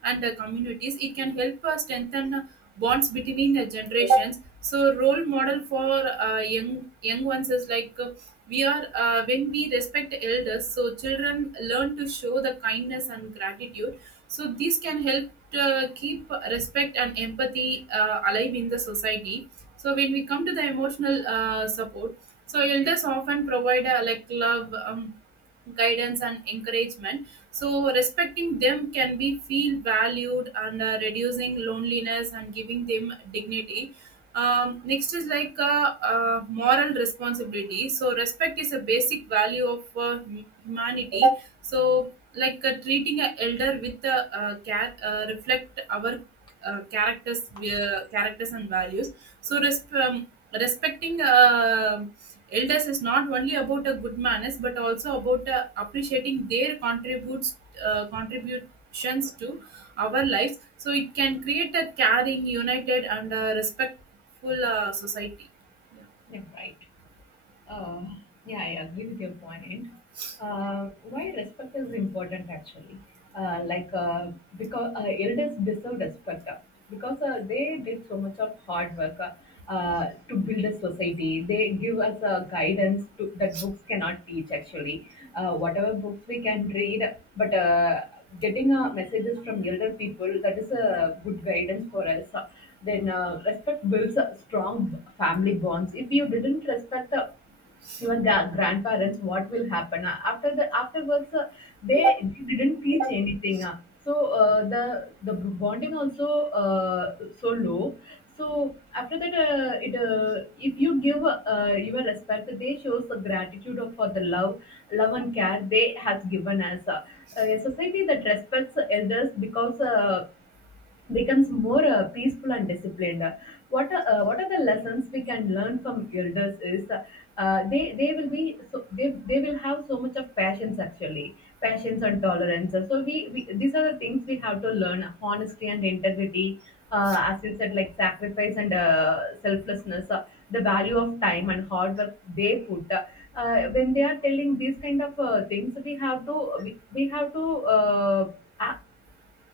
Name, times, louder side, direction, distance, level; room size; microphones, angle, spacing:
voice 1, 0.0-2.4 2.8-4.3 4.7-8.1 8.5-13.9 14.4-15.2 15.5-19.4 19.8-22.1 22.5-25.1 25.8-27.2 27.6-33.8 34.3-41.4 41.7-42.1 42.3-45.6 45.9-46.2 46.6-49.1 49.5-50.2 50.5-52.1 52.5-57.4 57.8-58.6 58.9-59.5 60.0-60.5 60.8-63.9 64.4-65.3 70.2-70.3 97.9-98.0 101.9-102.1 103.0-103.1, right 4 dB, 55° right, 0.8 m, -26 dB
voice 2, 66.3-66.7 67.7-68.2 68.4-69.8 70.4-73.0 73.3-76.6 76.9-79.3 79.7-97.3 98.0-103.8 104.0-120.2 121.1-131.3 131.6-136.6 136.9-148.8, left 2 dB, 20° left, 1.2 m, -27 dB
3.5 x 2.0 x 2.8 m
cardioid pair, 150°, 20 cm